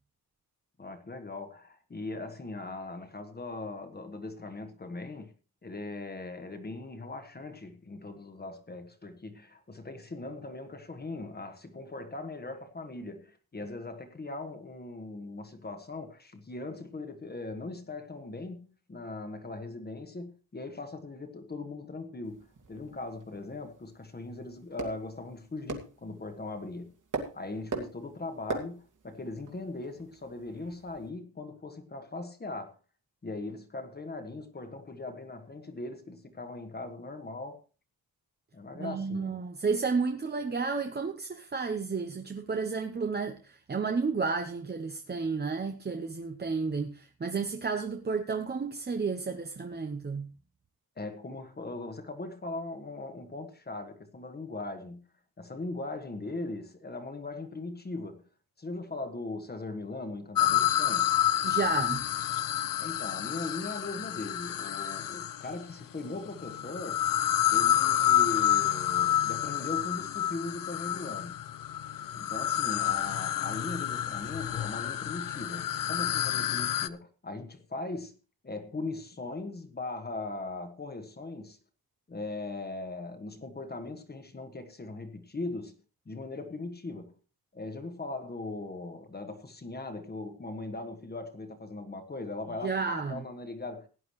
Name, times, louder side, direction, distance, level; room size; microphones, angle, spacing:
voice 1, 0.8-5.3 5.6-26.9 27.3-32.8 33.2-37.6 38.5-39.3 51.0-55.0 55.4-58.2 58.6-61.1 62.8-67.0 67.5-71.3 72.2-78.2 78.4-81.6 82.1-85.7 86.0-87.1 87.5-93.9, left 2 dB, 25° left, 1.4 m, -39 dB
sound 1, 22.2-31.1, right 4 dB, 55° right, 2.7 m, -43 dB
voice 2, 38.8-50.3 61.4-62.0 92.6-93.2, right 4 dB, 25° right, 0.9 m, -32 dB
sound 2, 60.4-65.6 66.4-76.9, left 11 dB, 60° left, 0.6 m, -29 dB
17.0 x 10.5 x 3.2 m
wide cardioid pair, 150°, 37 cm